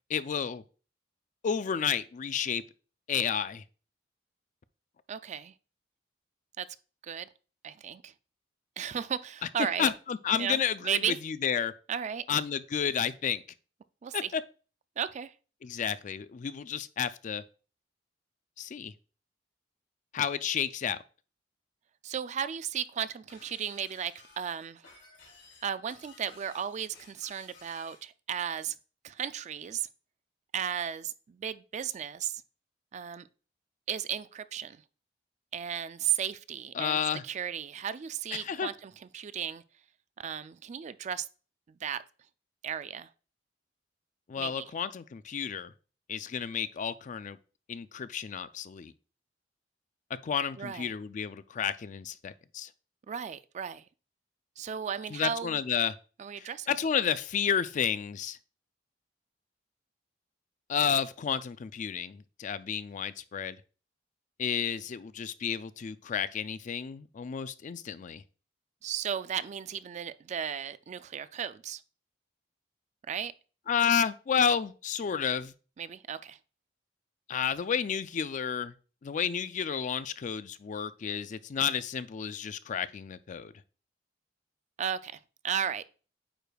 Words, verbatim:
it will overnight reshape A I. Okay. That's good, I think. All right. I'm Yeah, gonna agree maybe. with you there All right. on the good, I think. We'll see. Okay. Exactly. We will just have to see how it shakes out. So how do you see quantum computing maybe like um uh, one thing that we're always concerned about as countries, as big business, um, is encryption and safety and Uh, security. How do you see quantum computing? Um, can you address that area, well, a maybe? quantum computer is gonna make all current o encryption obsolete. A quantum Right, computer would be able to crack it in seconds. right, right. So, I mean, So that's one how of the are we addressing that's it? one of the fear things of quantum computing, uh, being widespread, is it will just be able to crack anything almost instantly. So that means even the the nuclear codes, right? Uh, well, sort of. Maybe. Okay. Uh, the way nuclear the way nuclear launch codes work is it's not as simple as just cracking the code. Okay. All right.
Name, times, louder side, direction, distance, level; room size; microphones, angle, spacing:
voice 1, 0.1-0.6 1.4-2.6 3.1-3.6 9.8-11.7 12.3-13.4 14.1-14.4 15.6-17.4 18.6-18.9 20.1-21.0 36.7-37.2 38.3-38.7 44.3-45.7 46.1-47.4 47.7-48.9 50.2-52.7 55.1-55.9 56.4-58.4 60.7-63.6 64.4-68.2 73.7-75.5 77.3-78.7 79.0-83.5, left 7 dB, 45° left, 0.4 m, -31 dB
voice 2, 5.1-5.5 6.6-6.7 7.0-7.3 7.6-8.1 8.8-9.9 10.4-10.6 10.8-11.2 11.9-12.2 14.0-14.3 15.0-15.3 22.0-24.8 25.6-28.7 29.0-29.9 30.5-32.4 32.9-33.3 33.9-34.8 35.5-39.6 40.2-41.3 41.8-42.0 42.6-43.1 44.4-44.7 50.6-50.9 53.1-53.8 54.6-55.6 56.2-56.7 68.8-71.8 73.1-73.3 75.8-76.4 84.8-85.2 85.4-85.8, right 8 dB, 40° right, 0.3 m, -34 dB
Shatter, 23.3-28.0, left 4 dB, 80° left, 2.7 m, -56 dB
8.9 x 5.0 x 2.3 m
head